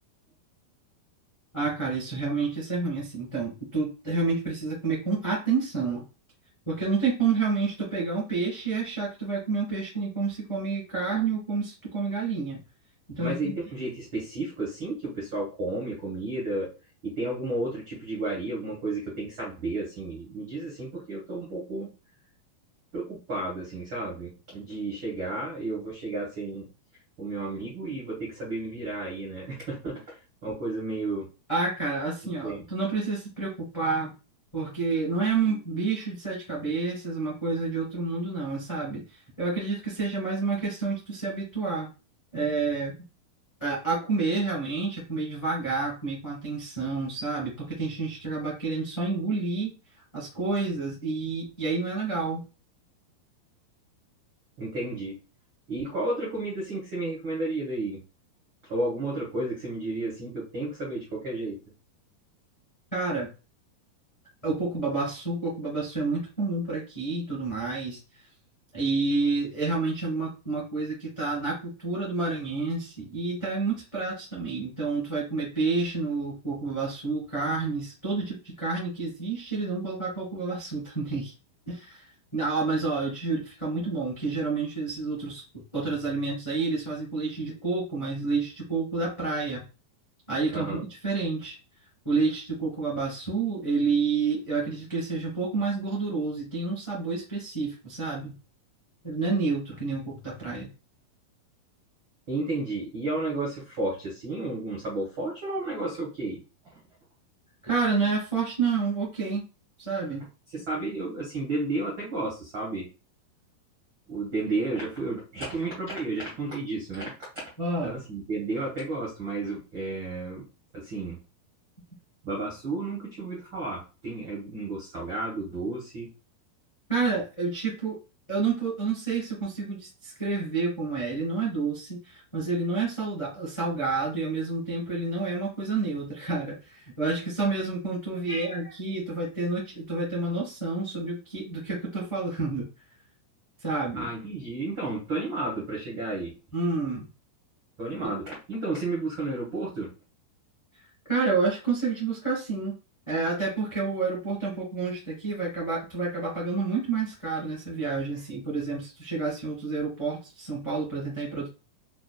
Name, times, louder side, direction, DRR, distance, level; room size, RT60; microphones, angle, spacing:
voice 1, 1.5-6.0 6.7-12.6 13.1-13.5 31.5-34.1 34.5-39.0 39.4-41.9 42.3-42.9 43.6-49.7 50.1-52.4 62.9-63.3 64.4-68.0 68.7-81.3 81.7-82.0 82.3-85.4 85.7-89.6 90.3-91.5 92.0-98.3 99.0-100.7 107.6-109.4 109.8-110.2 117.6-118.0 126.9-128.0 128.3-142.6 143.6-144.1 146.5-147.0 150.8-152.7 153.1-161.5, right 4 dB, 30° left, -4 dB, 0.5 m, -29 dB
voice 2, 13.2-16.7 17.0-21.9 22.9-26.7 27.2-31.3 32.4-32.6 54.6-55.2 55.7-58.0 58.7-61.6 90.5-90.8 102.3-106.4 106.7-106.8 110.5-112.8 114.1-117.4 117.8-120.4 120.7-121.2 122.2-126.1 138.3-138.7 143.9-146.3 147.8-149.9, right 2 dB, 85° right, -4 dB, 1.0 m, -32 dB
5.9 x 2.2 x 2.5 m, 0.31 s
omnidirectional pair, 4.4 m